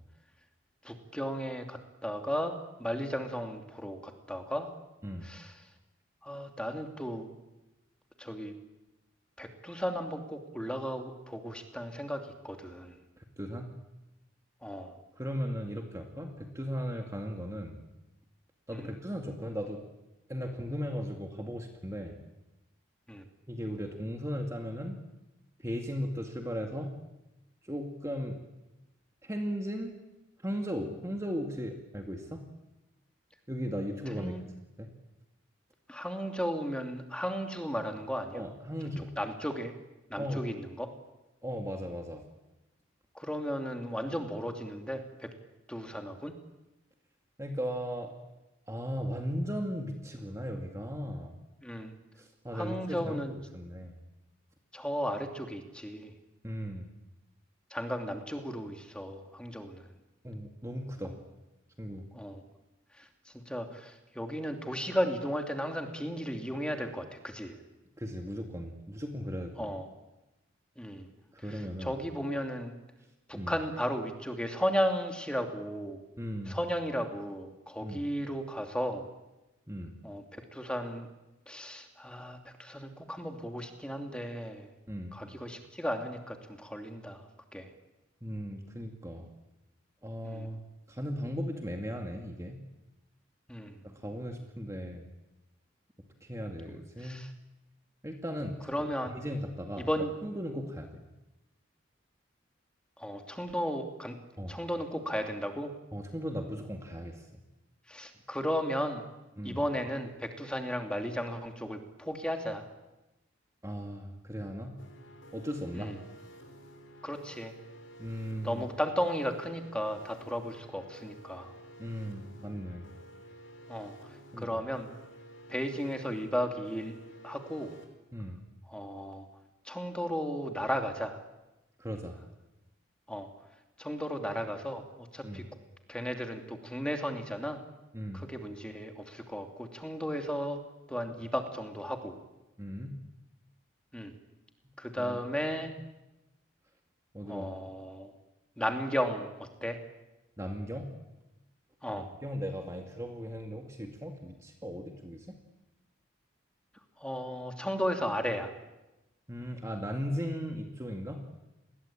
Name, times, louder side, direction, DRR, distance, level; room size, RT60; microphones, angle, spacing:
voice 1, 0.8-4.7 5.2-5.5 6.2-7.3 8.2-8.5 9.4-13.0 14.6-15.0 18.7-18.9 23.1-23.2 34.1-34.4 35.9-38.4 39.0-39.7 40.1-40.9 43.1-45.3 45.7-46.3 51.6-51.9 52.5-53.3 54.7-56.1 57.7-59.9 62.1-62.4 62.9-67.6 69.6-69.9 70.8-71.1 71.5-72.7 73.3-76.0 76.5-79.0 80.0-81.1 81.5-84.7 85.1-87.7 90.2-90.5 93.5-93.8 97.0-97.3 98.7-99.1 99.8-100.1 103.0-104.2 104.5-105.7 107.9-109.0 109.4-112.7 115.7-116.0 117.0-117.6 118.4-121.5 123.7-124.9 125.5-126.9 127.2-127.7 128.7-129.3 129.6-131.2 133.1-133.3 133.8-135.4 135.9-137.6 138.1-140.6 140.9-142.2 143.9-144.1 144.8-145.7 147.3-148.1 148.6-149.8 151.8-152.1 157.0-158.5, equal, 5° left, 4 dB, 2.7 m, -35 dB
voice 2, 13.2-13.7 15.2-17.8 18.7-19.9 20.3-22.2 23.5-25.0 25.6-27.0 27.6-28.4 29.2-30.0 30.4-32.5 33.5-34.4 34.8-34.9 38.3-39.1 40.2-40.4 41.4-42.3 47.4-48.1 48.7-51.4 52.2-54.0 56.4-56.9 60.2-61.2 61.8-62.1 68.0-69.7 71.3-72.0 73.3-73.6 76.2-76.6 77.8-78.0 79.7-80.0 84.9-85.2 88.2-89.3 90.0-90.6 90.9-92.6 93.8-95.0 96.2-97.2 98.0-98.9 99.1-99.9 100.2-101.0 104.4-104.5 105.9-107.4 109.4-109.6 113.6-114.8 115.3-116.0 118.0-118.7 121.8-122.9 124.3-124.6 128.1-128.4 131.8-132.2 135.2-135.4 137.9-138.2 142.6-143.0 145.0-145.2 145.6-145.7 147.1-147.5 150.4-150.9 151.9-155.4 159.3-161.3, equal, 15° right, 3 dB, 2.2 m, -37 dB
sound 1, 114.8-127.9, equal, 75° left, 5.1 m, -52 dB
29.5 x 21.5 x 8.8 m, 0.99 s
head